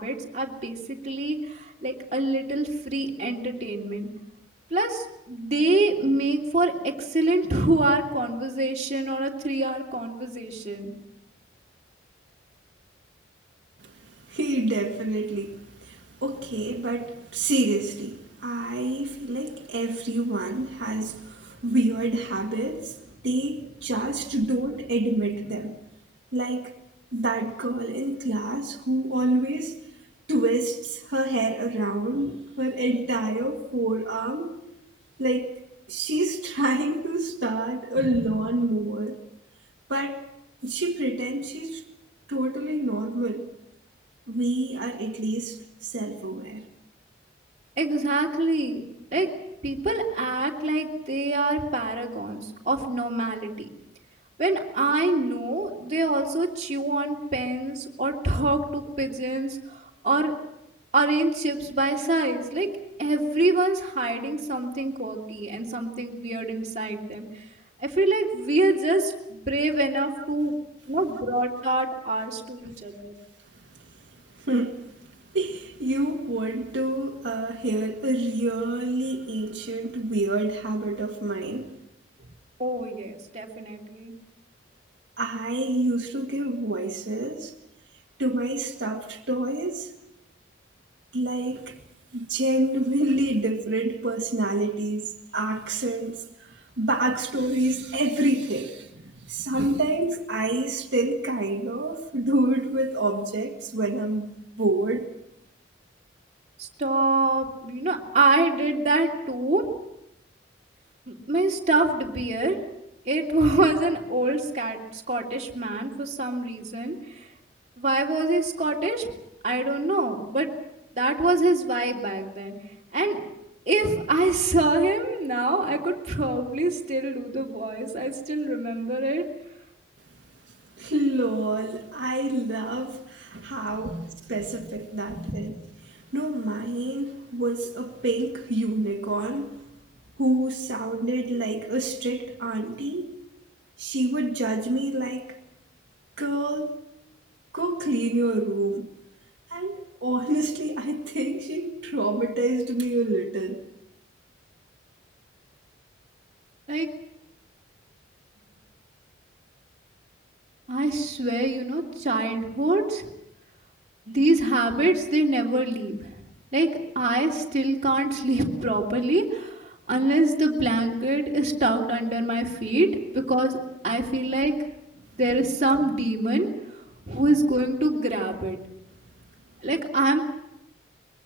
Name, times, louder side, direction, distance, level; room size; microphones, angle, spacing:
voice 1, 0.0-4.1 4.7-10.9 47.8-48.8 49.1-49.3 49.6-53.7 54.4-60.3 60.9-62.7 63.0-67.4 67.8-70.5 70.9-73.1 82.6-84.1 106.6-109.7 111.1-112.6 113.0-117.0 117.8-119.1 119.4-120.5 120.9-122.5 122.9-123.2 123.7-129.3 133.8-134.0 135.1-135.2 156.7-156.9 160.7-163.1 164.1-166.1 166.5-166.7 166.9-172.9 173.1-174.5 175.2-178.6 179.6-180.2, right 2 dB, 35° right, 2.9 m, -25 dB
voice 2, 13.8-23.0 23.2-25.8 26.3-26.7 27.1-29.8 30.3-34.5 35.2-35.5 35.9-39.2 39.9-40.2 40.6-41.8 42.3-43.5 44.3-46.7 71.5-71.6 72.6-72.7 74.3-74.8 75.3-81.8 85.2-87.5 88.2-89.9 91.1-91.8 92.1-104.3 104.6-105.1 130.8-134.0 134.3-135.5 135.8-139.5 140.2-143.2 143.8-145.4 146.2-146.8 147.5-148.9 149.5-153.6, right 2 dB, 75° right, 1.9 m, -27 dB
23.5 x 22.5 x 7.5 m
head